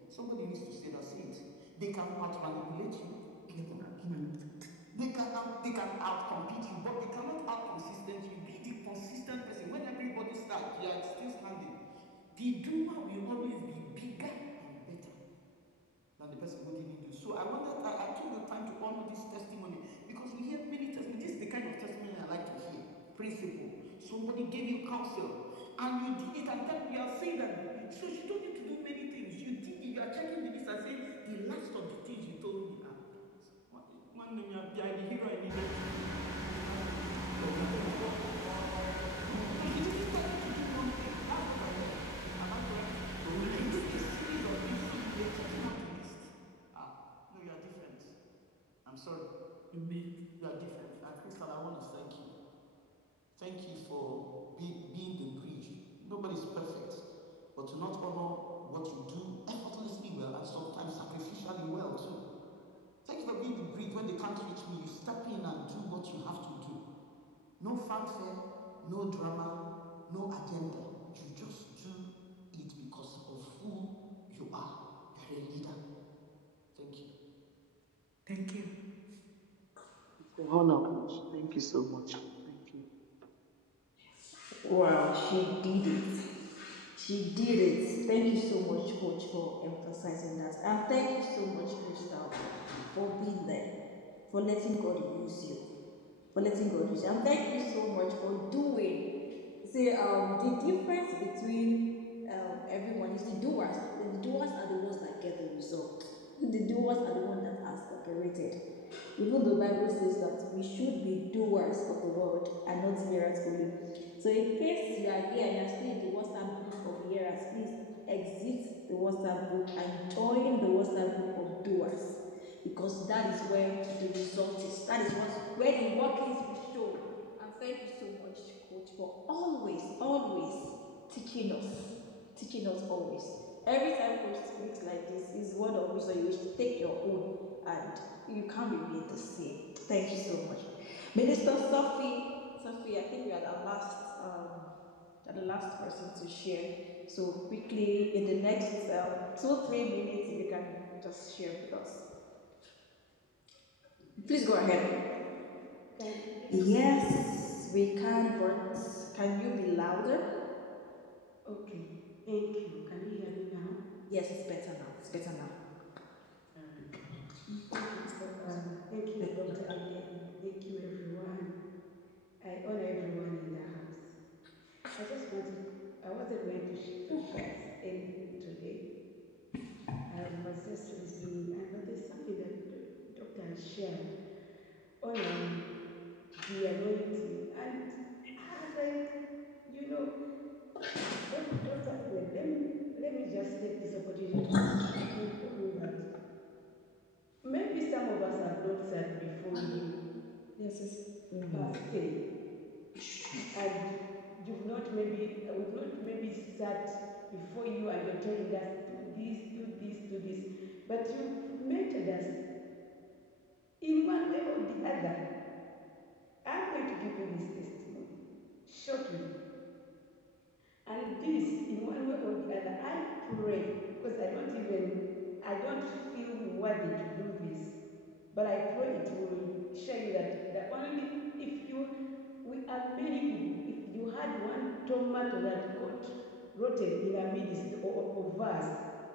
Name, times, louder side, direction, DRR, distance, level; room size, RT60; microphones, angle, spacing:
voice 1, 0.1-3.2 3.5-3.8 4.9-11.7 12.4-15.1 16.2-22.8 23.1-33.0 33.7-38.1 39.6-42.9 43.5-46.3 46.7-46.9 47.3-48.1 48.9-49.3 50.4-52.3 53.4-54.3 54.6-55.7 56.0-57.0 57.6-58.4 58.6-62.2 63.1-66.8 67.6-68.4 68.8-69.6 70.1-72.1 72.5-73.9 74.3-74.8 75.1-75.8 76.8-77.1, right 1 dB, 90° right, 1 dB, 0.9 m, -41 dB
voice 2, 3.5-4.4 37.4-38.2 38.5-38.8 39.3-39.9 43.3-43.7 49.7-50.1 78.3-78.8 79.1-79.2, right 1 dB, 45° right, 2 dB, 0.7 m, -41 dB
sound 1, 35.5-45.7, right 1 dB, 15° right, 0.9 m, -40 dB
voice 3, 80.4-82.8, right 7 dB, 70° right, 11 dB, 0.3 m, -33 dB
voice 4, 84.0-93.7 94.3-95.7 96.4-99.0 99.6-102.0 102.3-106.1 106.4-117.7 118.1-118.6 118.9-122.0 122.4-127.1 127.4-130.6 131.1-131.9 132.4-133.3 133.6-137.2 137.7-137.9 138.3-139.6 139.9-142.3 142.6-144.7 145.2-146.7 147.1-152.0 152.6-152.7 154.2-155.0 156.0-160.2 164.1-165.5 166.8-168.1 168.4-168.6 169.2-169.6 174.8-175.0 177.1-177.4 179.5-180.3 185.1-185.4 186.3-186.5 188.5-188.7 190.7-191.7 194.3-195.1 199.5-199.8 200.6-201.0 201.3-201.8 202.9-203.7, left 3 dB, 45° left, -2 dB, 0.4 m, -34 dB
voice 5, 156.0-156.8 158.1-158.3 158.8-158.9 161.4-161.9 162.3-163.8 165.1-165.2 166.6-166.9 167.7-167.9 168.2-171.5 172.4-173.9 175.0-175.6 176.0-177.5 177.8-178.8 180.1-182.8 183.1-184.0 185.0-185.6 186.4-187.8 188.4-189.0 189.7-190.1 191.3-192.7 192.9-194.7 195.1-195.9 197.4-200.0 201.5-202.1 203.5-203.9 204.3-207.0 207.3-212.3 213.8-215.2 216.4-218.2 218.7-219.3 220.9-223.7 224.0-225.0 225.4-227.6 228.3-231.1 231.4-231.9 232.4-236.1 236.5-238.7, left 1 dB, 15° left, -3 dB, 0.8 m, -38 dB
6.4 x 6.2 x 4.4 m, 2.7 s
head